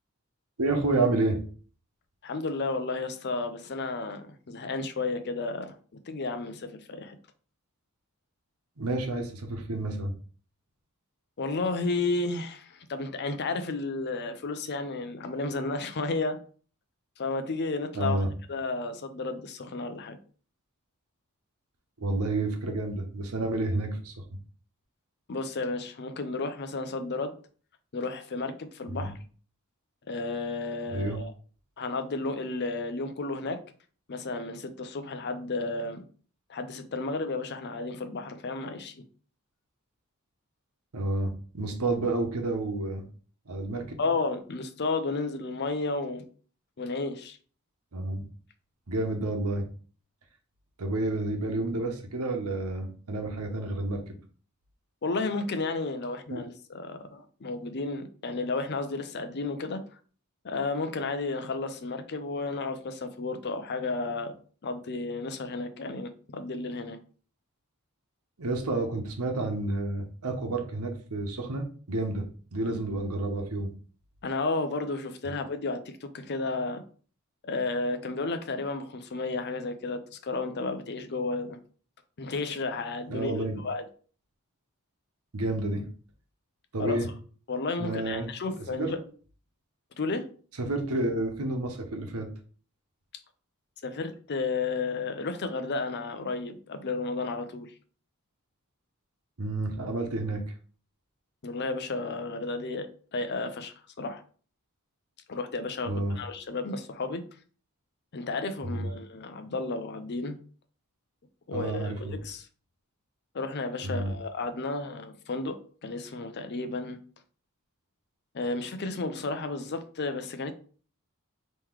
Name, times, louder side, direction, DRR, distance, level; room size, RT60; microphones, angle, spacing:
voice 1, 0.6-1.4 8.8-10.1 17.9-18.3 22.0-24.2 28.9-29.1 30.9-31.2 40.9-43.0 43.5-43.8 47.9-48.2 48.9-49.6 50.8-54.0 56.3-56.4 68.4-73.7 75.2-75.3 83.1-83.6 85.3-85.8 86.7-87.1 87.8-88.3 88.8-88.9 90.6-92.3 99.4-100.4 105.8-106.2 108.6-108.9 111.5-112.2 113.8-114.1, right 2 dB, 90° right, 4 dB, 1.0 m, -30 dB
voice 2, 2.2-7.2 11.4-16.4 17.2-20.2 25.3-27.4 27.9-29.1 30.1-31.3 31.8-33.6 34.1-36.0 36.5-38.9 44.0-46.3 46.8-47.4 55.0-59.8 60.4-64.3 64.6-67.0 74.2-76.8 77.5-81.6 82.2-83.8 86.8-86.9 87.5-89.0 90.0-90.3 93.8-97.7 101.4-104.2 105.3-107.2 108.1-110.4 111.5-112.5 113.3-117.0 118.3-120.5, left 3 dB, 50° left, 9 dB, 0.6 m, -32 dB
3.8 x 3.1 x 4.6 m, 0.42 s
head